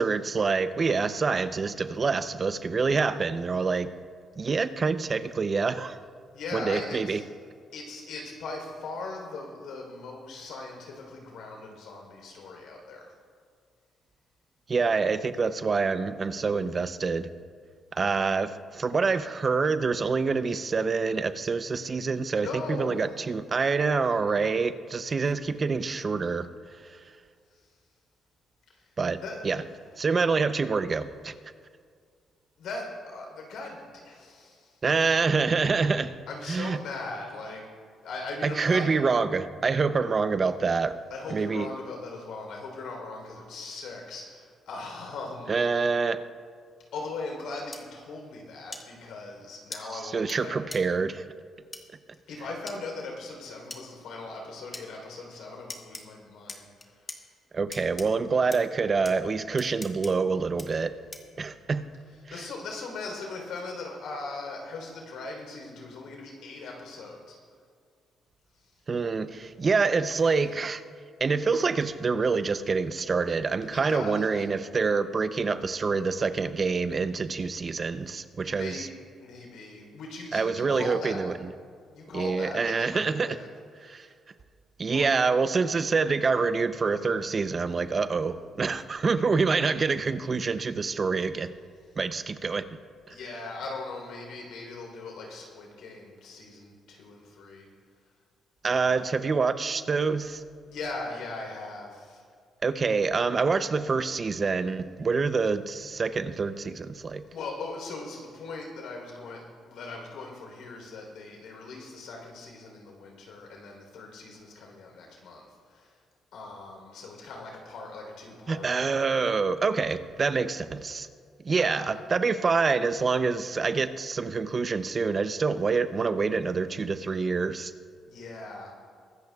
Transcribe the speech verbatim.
where it's like, we asked scientists if The Last of Us could really happen, and they're all like, yeah, kind of technically, yeah. Yeah. One day, maybe. It's it's by far the the most scientifically grounded zombie story out there. Yeah, I, I think that's why I'm I'm so invested. Uh, from what I've heard, there's only going to be seven episodes this season, so I think we've only got two. I know, right? The seasons keep getting shorter. But that, yeah, so we might only have two more to go. That uh, the god. I'm so mad. Like I, I, I could be wrong. I hope I'm wrong about that. I hope Maybe. You're wrong about that as well, and I hope you're not wrong because it sucks. Um, uh, although I am glad that you told me that because now I. So that you're prepared. If I found out that episode seven was the final episode in episode seven, I would lose my mind. Okay, well, I'm glad I could uh, at least cushion the blow a little bit. that's so that's so mad. That's like when I found out that uh, House of the Dragon season two was only going to be eight episodes. Hmm. Yeah, it's like, and it feels like it's they're really just getting started. I'm kind of yeah. wondering if they're breaking up the story of the second game into two seasons, which maybe, I was. Maybe. Would you I was really hoping that. they wouldn't. You call yeah. that? Yeah, well, since it said it got renewed for a third season, I'm like, uh-oh. We might not get a conclusion to the story again. Might just keep going. Yeah, I don't know. Maybe maybe they'll do it like Squid Game season two and three. Uh, have you watched those? Yeah, yeah, I have. Okay, um, I watched the first season. What are the second and third seasons like? Well, oh, so, so the point that I was going that I was going for here is that they, they released the second season in the winter, and then the third season is coming out next month. Um, so it's kind of like a part, like a two-part. Oh, okay, that makes sense. Yeah, that'd be fine as long as I get some conclusion soon. I just don't wait, want to wait another two to three years. Yeah.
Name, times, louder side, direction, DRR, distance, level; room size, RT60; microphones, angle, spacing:
voice 1, 0.0-3.9 4.4-6.0 6.5-7.2 14.7-17.3 17.9-26.5 26.9-27.0 29.0-29.2 29.4-29.6 30.0-31.3 34.8-36.2 36.5-36.8 38.4-41.0 41.3-41.7 45.5-46.2 50.1-51.2 57.5-60.9 61.4-61.8 68.9-70.8 71.2-78.9 80.3-81.4 82.1-83.4 83.8-84.1 84.8-91.5 92.0-92.6 93.1-93.2 98.6-100.4 102.6-107.2 118.5-121.1 121.4-127.7, right 4 dB, 35° right, 11 dB, 0.6 m, -26 dB
voice 2, 6.3-7.2 7.7-13.1 22.4-23.0 27.5-27.7 28.7-28.8 29.2-29.8 32.6-34.8 36.3-37.7 38.0-39.0 41.1-45.6 46.9-50.6 52.3-57.1 59.2-59.3 62.3-67.4 68.5-68.7 70.2-70.5 73.7-74.5 78.4-78.9 79.2-81.3 81.9-83.5 83.8-84.1 84.9-85.1 93.1-97.7 98.7-99.0 100.7-102.2 107.3-116.0 116.3-118.9 121.6-122.0 128.1-128.7, left 3 dB, 80° left, 1 dB, 3.6 m, -39 dB
sound 1, 47.7-47.8 48.7-48.8 49.7-49.8 50.3-50.4 50.7-50.8 51.7-51.8 52.7-52.8 53.7-53.8 54.7-54.9 55.7-56.0 56.5-57.2 57.7-58.1 58.5-58.6 59.1-59.2 59.6-60.1 60.6-60.7 61.1-61.3, left 2 dB, 20° left, 1.5 m, -40 dB
23.0 x 13.0 x 2.4 m, 2.1 s
cardioid pair, 90°, 0 cm